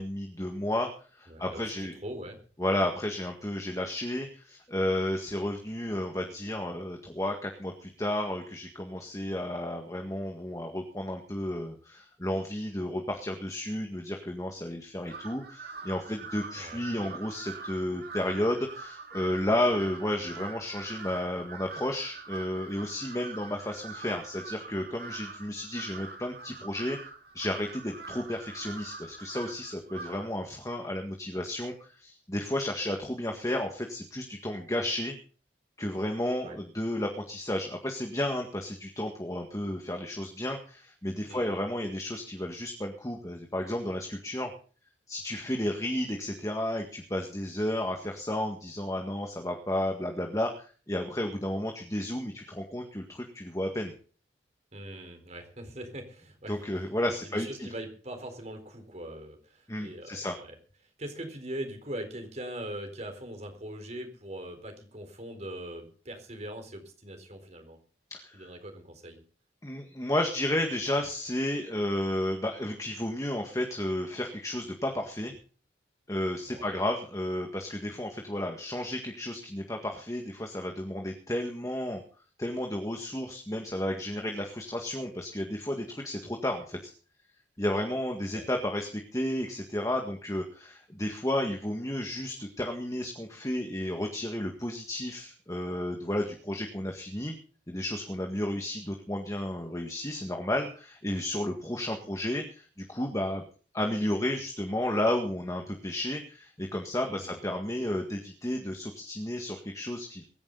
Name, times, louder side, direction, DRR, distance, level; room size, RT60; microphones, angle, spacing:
voice 1, 0.0-1.9 2.6-27.0 27.3-35.1 35.8-44.5 45.1-53.9 56.5-57.7 59.7-60.3 68.1-68.5 69.6-75.3 76.1-82.0 82.4-86.9 87.6-97.3 97.7-103.4 103.7-110.2, left 1 dB, 20° left, 3 dB, 1.8 m, -32 dB
voice 2, 1.3-1.6 2.0-2.4 16.5-16.8 30.1-30.2 36.4-36.6 41.3-41.6 54.7-56.9 57.2-60.6 61.0-67.8 68.3-69.2 76.5-76.8 88.2-88.5 107.1-107.4, right 1 dB, 40° right, 5 dB, 4.2 m, -41 dB
Crow, 15.0-30.4, right 4 dB, 60° right, 2.4 m, -44 dB
24.0 x 10.5 x 4.0 m, 0.40 s
head